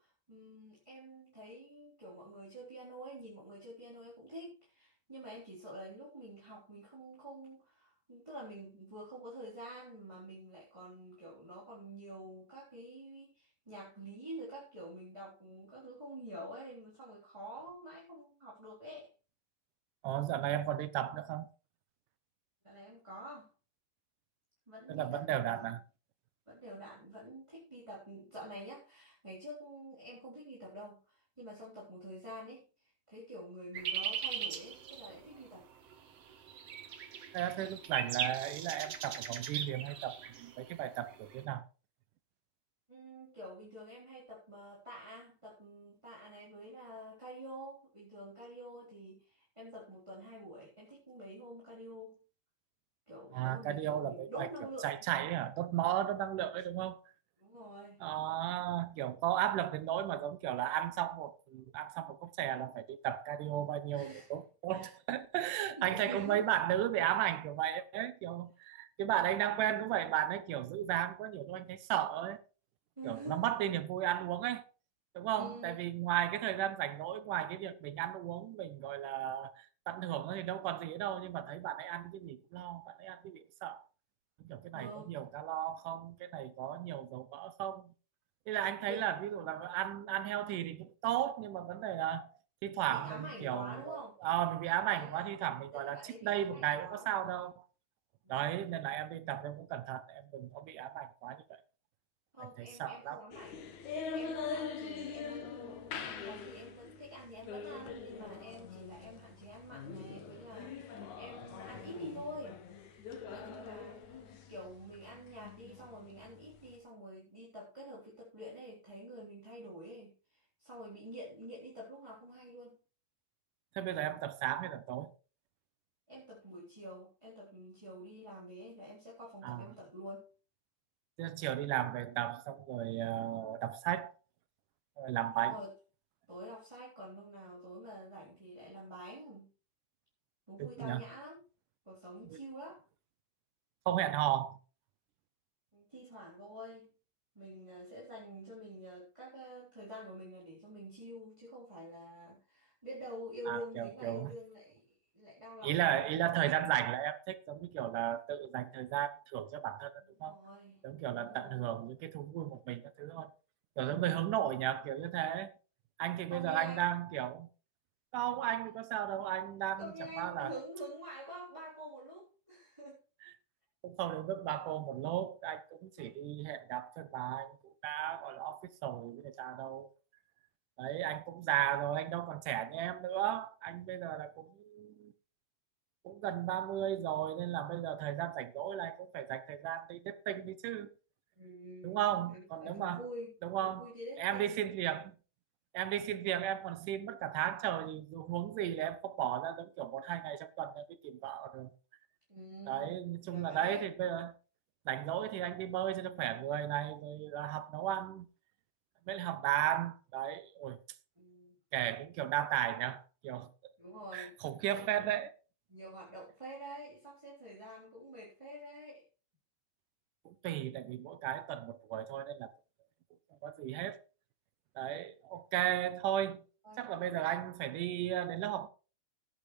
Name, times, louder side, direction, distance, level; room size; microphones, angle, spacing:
voice 1, 0.0-19.1 22.6-23.5 24.7-25.8 26.5-35.6 42.9-52.2 53.1-54.9 57.4-58.0 63.9-64.3 64.7-64.9 65.5-66.4 73.0-73.4 75.2-75.8 84.7-85.1 88.9-89.0 92.9-94.2 94.9-95.2 95.7-97.5 98.2-98.5 102.3-103.7 104.1-112.6 113.1-114.2 114.5-122.8 126.1-130.3 135.4-135.7 136.3-139.5 140.5-141.4 141.9-142.8 145.7-146.9 147.3-156.6 160.2-160.9 161.1-161.7 163.9-164.3 166.3-166.9 169.8-173.0 176.0-176.1 191.4-193.3 193.6-194.7 202.3-203.9 211.2-211.6 213.8-214.3 214.7-215.1 215.7-219.0 226.6-226.9 227.2-227.3, right 1 dB, 10° right, 3.6 m, -48 dB
voice 2, 20.0-21.5 24.9-25.8 37.3-41.6 53.3-54.5 54.8-57.0 58.0-72.4 73.0-74.6 75.2-83.8 84.4-87.9 88.5-92.3 92.6-97.5 98.3-101.6 102.8-103.2 123.8-125.1 129.4-129.7 131.2-134.1 135.0-135.6 140.6-141.0 142.3-142.4 143.9-144.6 153.5-154.3 155.6-160.4 160.8-163.3 163.8-165.5 166.0-167.5 168.1-170.5 173.2-173.3 173.8-179.9 180.8-185.1 186.1-190.9 191.8-193.1 193.4-193.9 194.2-195.2 195.7-201.7 202.7-204.4 204.9-208.3 209.1-210.8 211.7-213.7 214.1-215.3 220.3-222.5 223.4-224.0 224.8-226.4 226.8-228.7, right 12 dB, 80° right, 2.3 m, -35 dB
sound 1, 33.7-41.4, right 8 dB, 60° right, 2.0 m, -39 dB
sound 2, 103.3-116.8, left 6 dB, 65° left, 2.7 m, -44 dB
17.0 x 8.7 x 3.2 m
omnidirectional pair, 3.7 m